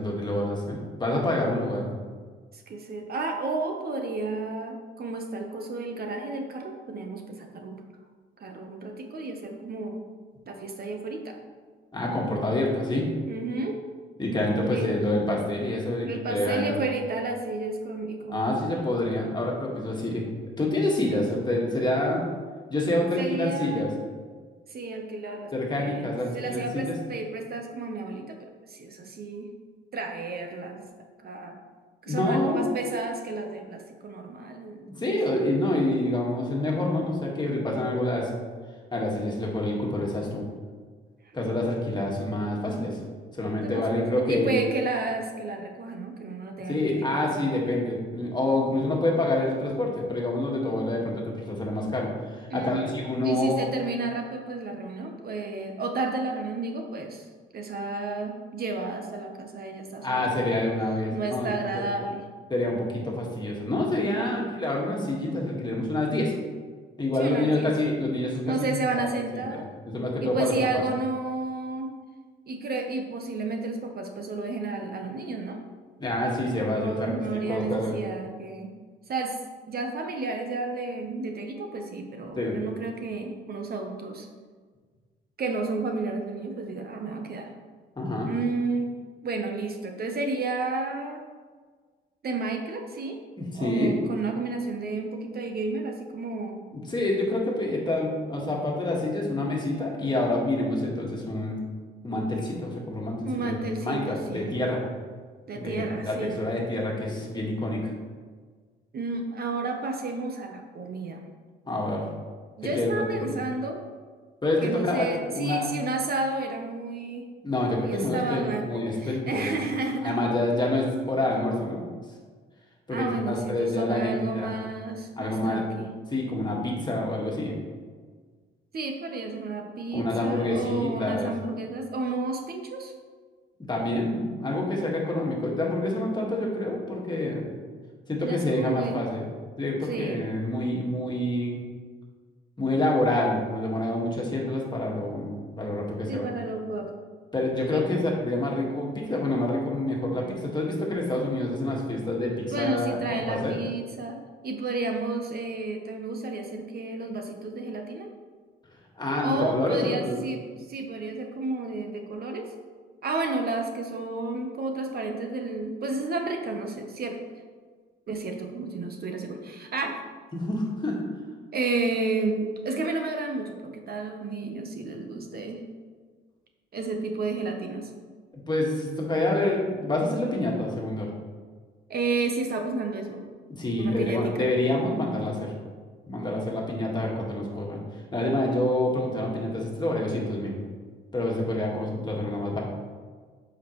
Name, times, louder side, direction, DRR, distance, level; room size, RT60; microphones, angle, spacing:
voice 1, 0.0-1.9 11.9-13.1 14.2-16.8 18.3-20.2 20.6-22.2 22.7-23.9 25.5-26.9 32.1-32.7 34.9-38.3 38.9-40.4 41.3-43.0 43.4-44.6 46.7-53.6 60.0-61.8 62.5-66.3 67.0-69.1 69.9-70.8 76.0-77.1 77.5-77.9 82.4-82.6 88.0-88.3 93.4-93.9 96.7-101.6 102.0-104.8 105.5-107.9 111.7-112.0 112.6-113.4 114.4-115.7 117.4-119.6 120.0-121.8 122.9-124.6 125.2-125.6 126.1-127.6 129.9-131.3 133.6-137.4 138.1-139.2 139.6-141.6 142.6-146.3 147.3-153.5 159.0-160.2 170.3-171.0 178.5-181.1 183.6-185.5 186.1-187.8 188.1-190.5 191.1-192.6, left 1 dB, 20° left, -1 dB, 1.7 m, -27 dB
voice 2, 2.5-7.8 8.4-10.0 10.5-11.4 13.3-13.8 14.6-14.9 16.0-18.7 23.2-23.9 24.7-28.4 28.7-29.5 29.9-30.8 31.2-31.6 32.0-35.0 43.6-47.5 52.5-53.0 53.2-57.3 57.5-60.3 61.1-62.2 64.1-64.3 67.2-67.7 68.4-69.6 70.2-71.9 72.5-75.6 76.6-78.7 79.1-79.4 79.7-84.3 85.4-87.5 88.3-88.9 89.2-91.2 92.2-93.2 93.5-96.6 103.2-104.5 105.5-106.3 108.9-111.2 112.6-113.8 114.6-117.3 117.8-120.1 122.9-125.9 128.7-132.9 138.2-139.0 139.8-140.2 146.1-146.9 147.7-147.8 152.5-154.2 154.4-158.1 159.2-160.4 160.7-162.5 163.0-167.2 168.1-170.0 171.5-175.6 176.7-177.9 181.9-183.2 183.8-184.5, right 3 dB, 50° right, 4 dB, 0.9 m, -31 dB
7.9 x 5.2 x 3.1 m, 1.5 s
cardioid pair, 90°, 20 cm